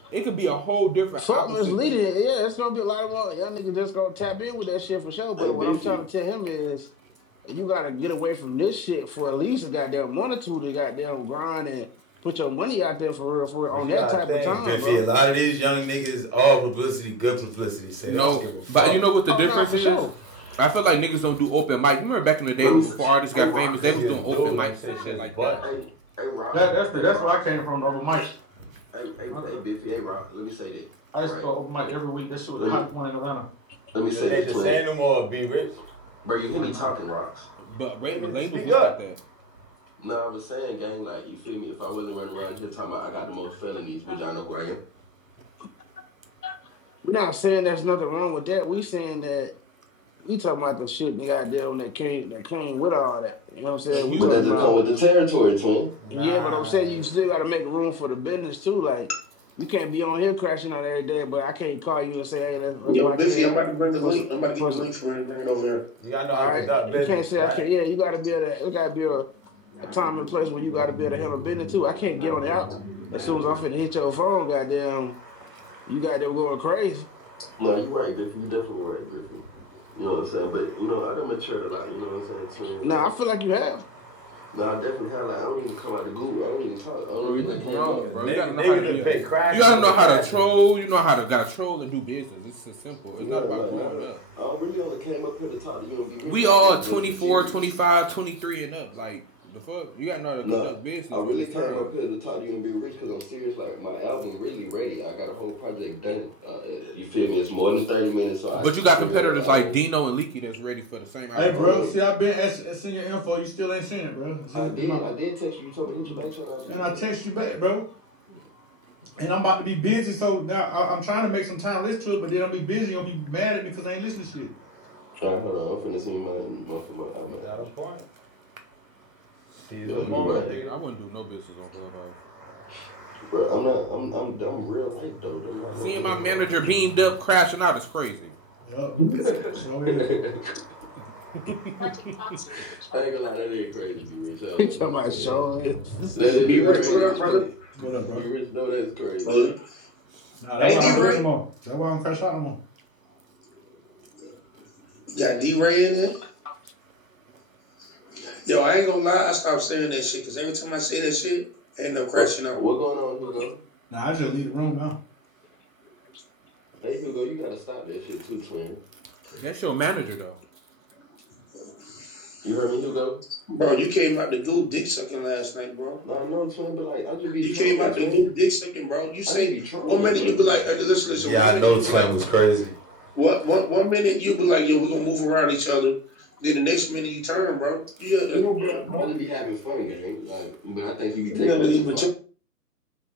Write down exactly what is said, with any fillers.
it could be a whole different. Something is leading. Yeah, it's gonna be a lot of more. Y'all niggas just gonna tap in with that shit for sure. But hey, what I'm trying to tell him is, you gotta get away from this shit for at least a goddamn one or two to goddamn grind and put your money out there for real, for real on that type of time. Bro. A lot of these young niggas, all publicity, good publicity. Say no, but you know what the oh, difference is? Sure. I feel like niggas don't do open mic. You remember back in the day before artists got famous, they was doing open mics and shit like that. Hey, hey, Rob. That, that's the, that's where I came from, the open mic. Hey, hey, hey, Biffy, hey, Rob, let me say this. I just right. go open mic every week. That shit was the hot one in Atlanta. Let me say this. Just saying them all be rich. Bro, you can be talking rocks. But rate the labels like that. No, I was saying, gang, like, you feel me? If I wasn't running around here talking about I got the most felonies, would y'all know who I am? We're not saying there's nothing wrong with that. We saying that we talking about the shit they got there on that came that came with all that. You know what I'm saying? We but that just come with the territory, twin. Yeah, nah. But I'm saying you still got to make room for the business too. Like, you can't be on here crashing out every day, but I can't call you and say, hey, let's. let's Yo, Biffy, I'm about to bring the link. I'm about to get the links for it. Bring it over there. You gotta know how to conduct business. You can't say right? I can't. Yeah, you gotta be able to. You gotta be a. A time and place where you gotta be able to handle business too. I can't get on the out. As soon as I'm finna hit your phone, goddamn, you got them going crazy. No, you're right, Biffy. You definitely right, Biffy. You know what I'm saying? But you know, I done matured a lot. You know what I'm saying? No, nah, I feel like you have. No, I definitely have. Like, I don't even come out the Google. I don't even talk. I don't even come out. Bro, you gotta know how to do it. You gotta know how to troll. You know how to gotta troll and do business. It's so simple. It's yeah, not about like, growing up. I really only came up here to talk to you. Know, we all twenty-four, twenty-five, twenty-three and up. Like. The fuck? You gotta know how to conduct no, business. I really came up here to talk to you and be rich because I'm serious. Like, my album really ready. I got a whole project done. Uh, you feel me? It's more than thirty minutes. So but I you got competitors like Dino and Leaky that's ready for the same album. Hey, bro, see, I've been sending your info. You still ain't seen it, bro. So I did. My, I did text you. You told me to hit you back. So and I text you back, bro. And I'm about to be busy, so now I, I'm trying to make some time to listen to it, but then I'll be busy. You'll be mad at me because I ain't listening to shit. All right, hold on. I'm finna see my my my album. That was fine. Yo, right. I wouldn't do no business on Clubhouse. Bro, I'm not. I'm. I'm. I'm real life though. Seeing my manager beamed up, crashing out is crazy. Yup. I ain't gonna lie, that ain't crazy. Be rich. You talking about showing it? Let it be rich, brother. What up, bro? Be rich. No, that's crazy. Nah, that's why I'm crashing no more. That's why I'm crashing out no more. Got D-Ray in there. Yo, I ain't gonna lie, I stopped saying that shit, because every time I say that shit, I end up crashing out. What going on, Hugo? Nah, I just leave the room now. Hey, Hugo, you gotta stop that shit too, twin. That's your manager, though. You heard me, Hugo? Bro, you came out the goo dick sucking last night, bro. No, I know, twin, but like, I just be You came out the goo dick sucking, bro. You say, one minute you be like, hey, listen, listen. Yeah, I know twin was crazy. What, one, one minute you be like, yo, we're gonna move around each other. Then the next minute you turn, bro. Yeah, you know, bro. I want to be having fun, gang. Like, but I think you can take it.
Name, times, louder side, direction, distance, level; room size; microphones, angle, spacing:
voice 1, 0.1-1.4 1.8-1.9 18.0-18.4 18.7-20.0 20.6-24.7 25.0-25.6 37.7-38.7 39.0-39.1 53.9-54.6 87.2-89.1 89.5-92.5 92.8-94.2 96.2-99.2 99.5-101.9 108.5-111.4 129.9-132.1 135.8-138.3 141.8-141.9 169.4-170.4, right 3 dB, 55° right, 0.7 m, -23 dB
voice 2, 1.2-6.9 7.4-11.9 12.2-15.0 19.3-20.1 24.9-25.1 25.4-25.7 27.9-28.3 32.7-32.8 42.3-42.5 44.1-44.2 45.6-45.7 46.4-46.6 47.0-49.5 50.2-54.7 56.1-59.1 59.6-63.5 64.0-64.2 64.6-64.8 66.3-69.3 69.9-72.7 73.1-75.2 75.9-77.1 82.6-83.8 141.8-142.6 142.8-142.9 144.5-147.4 150.7-151.2 156.5-156.6 163.2-163.5 177.3-177.4 185.3-185.4, left 6 dB, 70° left, 0.6 m, -26 dB
voice 3, 5.4-6.0 20.5-20.6 22.6-23.1 23.3-23.9 25.6-25.8 26.2-26.6 26.9-27.3 28.9-30.9 31.2-31.5 32.6-32.8 33.9-34.8 36.2-37.5 40.0-44.8 53.9-55.9 77.6-79.4 80.0-83.1 84.3-88.1 93.2-94.1 94.4-97.6 100.4-100.7 101.1-108.7 109.0-109.7 111.3-111.9 114.5-117.0 118.3-118.4 125.2-127.7 129.8-130.5 132.7-132.9 133.3-136.7 138.9-140.6 142.5-144.8 145.1-145.3 146.2-147.4 148.1-149.4 162.1-162.3 162.6-163.6 166.8-168.8 172.4-173.2 176.0-178.3 179.3-180.4 188.3-192.1, left 1 dB, 25° left, 0.8 m, -27 dB
voice 4, 13.7-18.9 20.5-20.6 23.8-25.6 34.1-36.3 37.7-38.9 56.1-57.0 66.0-67.6 75.3-76.0 77.4-77.6 79.5-79.9 82.0-82.9 84.2-84.6 87.4-87.5 88.0-90.2 124.6-125.2 127.3-128.0 129.7-130.7 131.7-133.3 135.5-136.6 141.0-141.8 142.3-142.4 181.1-183.2, right 3 dB, 75° right, 1.6 m, -26 dB
voice 5, 26.5-28.3 29.3-29.6 31.1-33.4 36.6-36.9 111.3-115.0 116.7-117.8 119.2-124.5 138.6-138.9 139.6-140.0 146.4-146.8 147.8-148.2 150.4-151.4 151.6-152.5 163.9-164.9, equal, 25° right, 0.8 m, -25 dB
voice 6, 62.8-65.9 69.7-70.1 71.5-72.8 73.1-73.5 146.4-147.4 147.8-147.9 149.2-149.9 150.6-151.2 154.2-154.3 155.1-156.2 157.8-161.4 161.8-162.6 169.2-169.4 171.5-172.5 173.5-176.0 177.4-179.5 179.8-182.1 183.2-186.0 186.4-189.1 191.3-192.1, left 1 dB, 45° left, 1.0 m, -23 dB
3.3 x 3.1 x 3.4 m
figure-of-eight pair, 145°, 49 cm